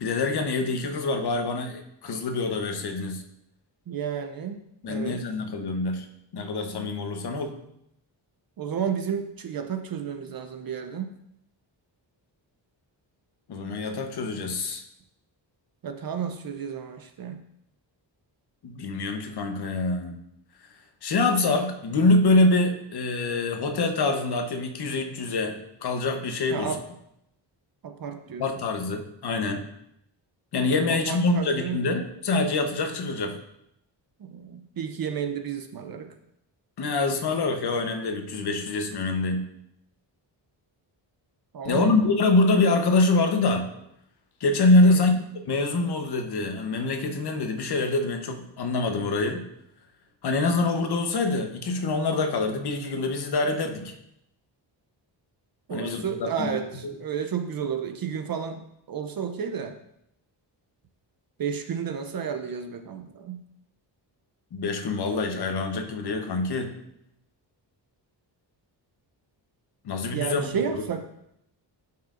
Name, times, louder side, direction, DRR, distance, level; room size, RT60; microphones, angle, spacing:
voice 1, 0.0-3.2 4.8-6.1 6.3-7.5 13.5-14.8 18.6-20.2 21.0-26.7 28.4-29.6 30.5-33.4 36.8-39.5 41.6-43.7 44.4-49.4 50.2-53.9 55.7-56.0 56.4-56.6 64.5-66.7 69.8-70.8, left 2 dB, 60° left, 5 dB, 1.0 m, -25 dB
voice 2, 3.9-4.6 4.9-5.2 8.6-11.1 15.8-17.4 26.5-26.8 27.8-28.4 30.9-31.8 34.2-36.1 41.5-41.9 44.8-45.2 55.7-59.7 61.4-63.4 70.1-71.1, right 7 dB, 55° right, 7 dB, 0.6 m, -32 dB
11.5 x 5.7 x 2.5 m, 0.78 s
wide cardioid pair, 155°, 44 cm